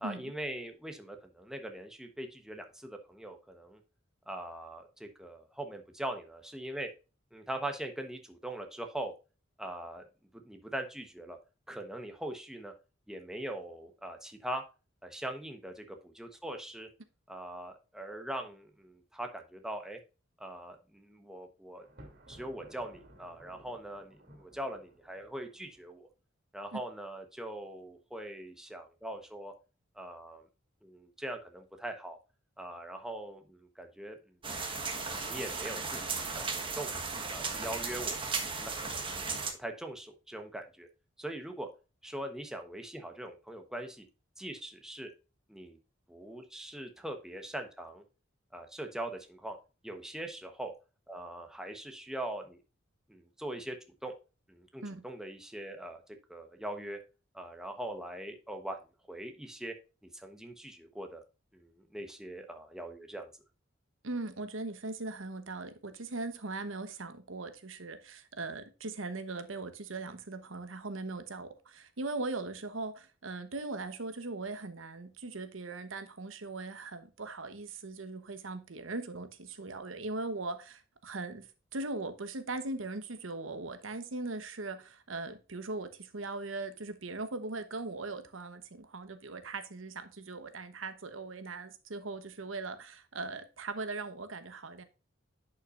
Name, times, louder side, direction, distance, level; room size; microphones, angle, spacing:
voice 1, 0.0-3.8 4.3-6.9 7.3-9.1 9.6-10.0 10.3-11.4 11.7-12.7 13.1-14.6 15.0-16.9 17.3-20.0 20.4-26.1 26.5-29.5 29.9-30.4 30.8-32.2 32.6-34.3 35.2-36.9 37.3-38.2 38.6-40.9 41.2-41.7 42.0-44.1 44.4-45.1 45.5-45.8 46.1-48.0 48.5-49.6 49.8-50.7 51.1-52.6 53.1-53.8 54.0-54.1 54.5-56.0 56.3-57.0 57.3-58.8 59.1-59.8 60.0-61.2 61.5-63.3, right 1 dB, 5° right, 1.1 m, -41 dB
Thunder, 21.8-25.9, right 1 dB, 55° right, 2.9 m, -56 dB
sound 1, 34.4-39.5, right 4 dB, 25° right, 1.3 m, -36 dB
voice 2, 64.0-94.8, right 3 dB, 85° right, 1.1 m, -39 dB
10.5 x 5.7 x 2.5 m
head